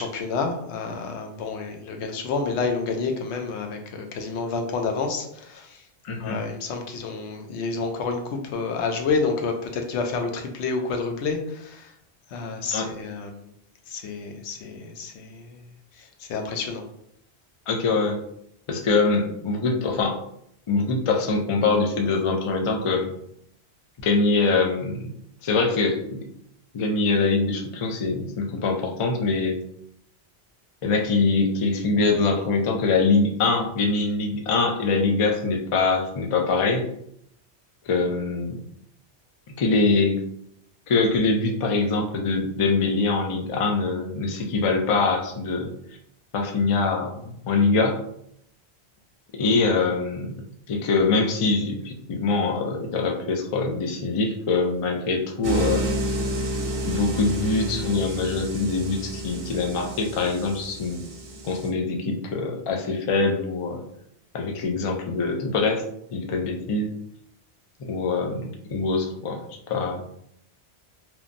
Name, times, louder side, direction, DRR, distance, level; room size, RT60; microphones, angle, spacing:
voice 1, 0.0-5.8 6.2-11.9 12.3-13.3 13.9-15.6 16.0-16.8, left 4 dB, 85° left, 4 dB, 0.8 m, -29 dB
voice 2, 6.0-6.4 12.7-12.9 17.7-18.2 18.7-20.2 20.7-23.1 24.0-25.1 25.4-26.2 26.7-29.6 30.8-36.9 37.8-38.6 39.6-40.2 40.9-45.7 46.3-48.0 49.4-50.3 50.7-55.9 56.9-61.0 61.4-63.8 64.3-65.8 66.1-66.9 67.8-69.4 69.7-70.0, left 3 dB, 55° left, 2 dB, 0.3 m, -23 dB
sound 1, 55.4-61.7, right 1 dB, 65° right, 0.7 m, -30 dB
3.0 x 2.1 x 2.5 m, 0.72 s
omnidirectional pair, 1.1 m